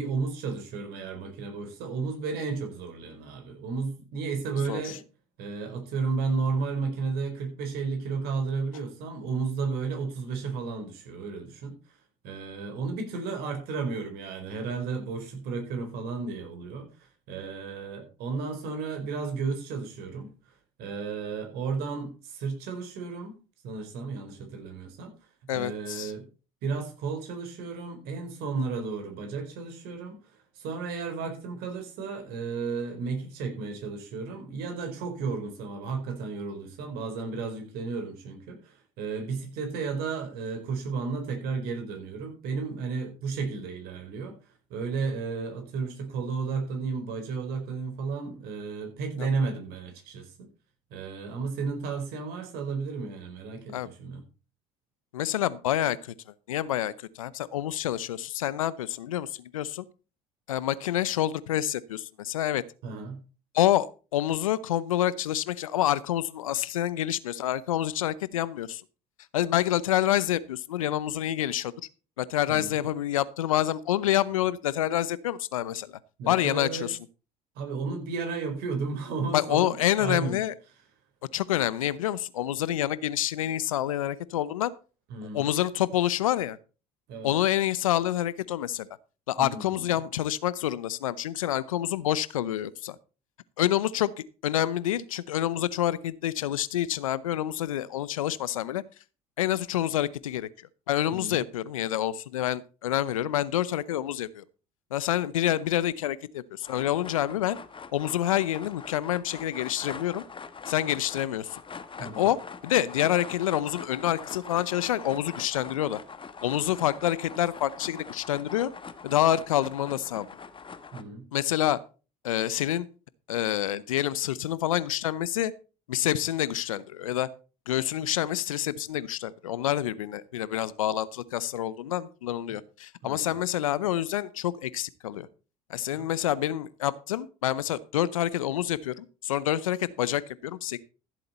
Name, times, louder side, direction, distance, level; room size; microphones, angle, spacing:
voice 1, 0.0-5.0 5.4-11.7 12.2-16.9 17.3-20.3 20.8-23.3 23.6-25.1 25.5-26.3 26.6-30.2 30.6-44.4 44.7-50.5 50.9-54.2 62.8-63.2 72.5-72.8 76.2-76.9 77.5-80.4 85.1-85.4 87.1-87.3 89.4-89.9 101.1-101.4 112.0-112.3 120.9-121.3 133.0-133.3 136.0-136.1, right 4 dB, 65° right, 4.5 m, -33 dB
voice 2, 25.5-26.1 49.2-49.3 53.7-53.9 55.1-56.1 56.5-59.9 60.5-62.6 63.5-68.8 69.3-71.7 72.2-75.9 76.3-77.0 79.3-80.5 81.3-84.7 85.3-86.6 87.2-88.9 89.3-93.0 93.6-94.1 94.4-98.8 99.4-100.5 100.9-104.4 104.9-107.6 107.9-110.2 110.7-111.6 112.1-112.4 112.6-116.0 116.4-118.7 119.0-120.3 121.3-121.8 122.2-122.9 123.3-125.5 125.9-127.3 127.7-135.3 135.7-140.8, left 12 dB, 90° left, 0.7 m, -27 dB
sound 1, 106.6-121.0, left 5 dB, 30° left, 1.4 m, -43 dB
14.5 x 7.9 x 4.3 m
hypercardioid pair, 65°, 17 cm